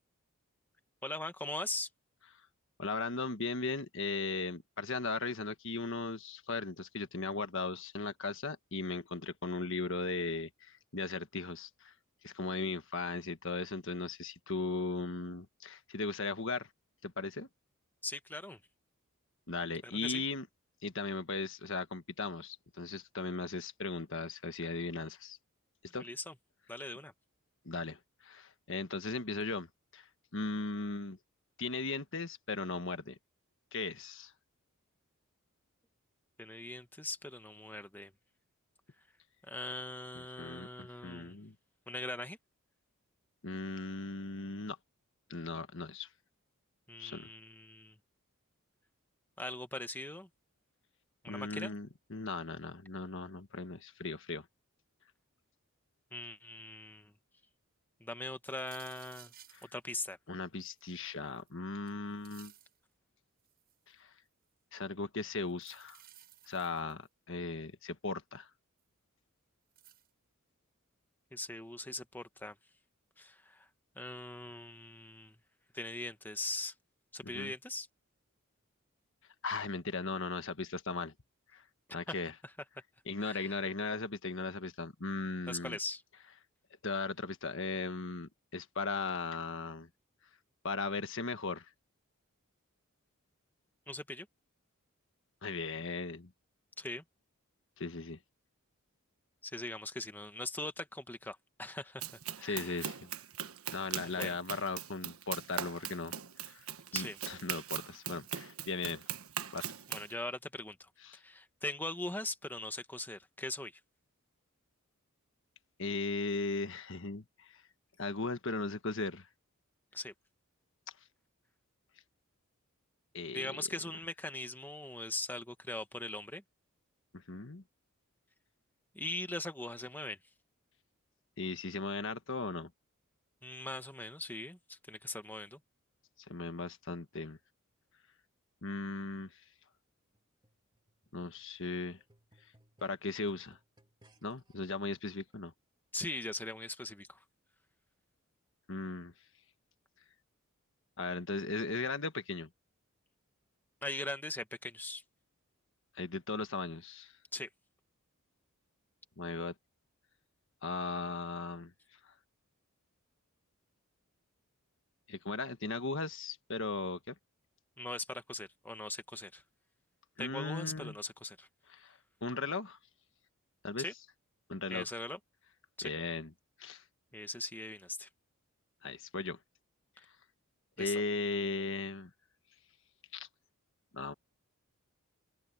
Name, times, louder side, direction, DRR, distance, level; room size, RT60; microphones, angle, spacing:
voice 1, 1.0-1.9 18.0-18.6 20.0-20.2 26.0-26.3 26.7-27.1 36.4-38.1 39.5-41.4 41.9-42.4 46.9-47.9 49.4-50.3 51.2-51.7 56.1-57.1 58.0-59.3 59.7-60.2 71.3-72.6 73.2-73.7 73.9-75.3 75.7-76.7 77.1-77.9 82.1-82.2 83.2-83.5 85.5-86.0 93.9-94.3 96.8-97.0 99.4-102.0 102.4-102.9 104.1-104.3 106.9-107.2 109.9-113.7 119.9-120.1 123.3-126.4 128.9-130.2 133.4-135.6 145.9-147.2 153.8-155.0 157.3-157.5 167.8-169.4 170.2-171.5 173.8-173.9 174.7-175.2 175.8-175.9 177.1-178.1 180.8-180.9, left 2 dB, 10° left, 1.4 m, -40 dB
voice 2, 2.8-11.9 12.2-16.7 17.0-17.5 19.5-20.5 20.8-25.4 25.9-26.1 27.6-29.7 29.9-30.1 30.3-31.2 31.6-33.2 33.7-34.3 40.1-41.5 43.4-44.8 45.3-46.1 47.0-47.3 51.3-54.5 59.5-59.7 60.3-62.5 63.9-64.1 64.7-66.0 66.5-68.5 77.2-77.5 79.4-81.1 81.5-81.6 81.9-82.3 83.1-85.8 86.8-89.9 90.6-91.7 95.4-96.3 97.8-98.2 102.4-103.1 103.7-106.2 106.4-106.7 106.9-109.0 109.5-109.6 111.0-111.2 115.8-117.6 118.0-119.3 123.1-123.6 127.3-127.6 131.4-132.7 136.3-137.4 138.6-139.4 141.1-142.0 142.8-143.6 144.2-145.5 148.7-149.1 151.0-152.5 155.9-157.1 159.2-159.5 160.6-161.7 165.1-167.1 170.2-171.0 171.7-172.8 173.6-173.8 174.5-174.8 175.8-176.3 176.6-176.8 178.8-179.4 180.8-182.1 183.1-183.3 183.9-184.1, left 3 dB, 60° left, 1.4 m, -37 dB
sound 1, 58.5-59.8 60.6-61.5 61.9-62.8 63.4-63.9 65.5-67.1 68.8-68.9 69.8-70.1, right 12 dB, 45° right, 7.5 m, -58 dB
Run, 102.0-110.1, right 9 dB, 80° right, 1.3 m, -40 dB
sound 2, 140.1-144.6 145.3-145.4, right 1 dB, 20° right, 2.3 m, -68 dB
open air
head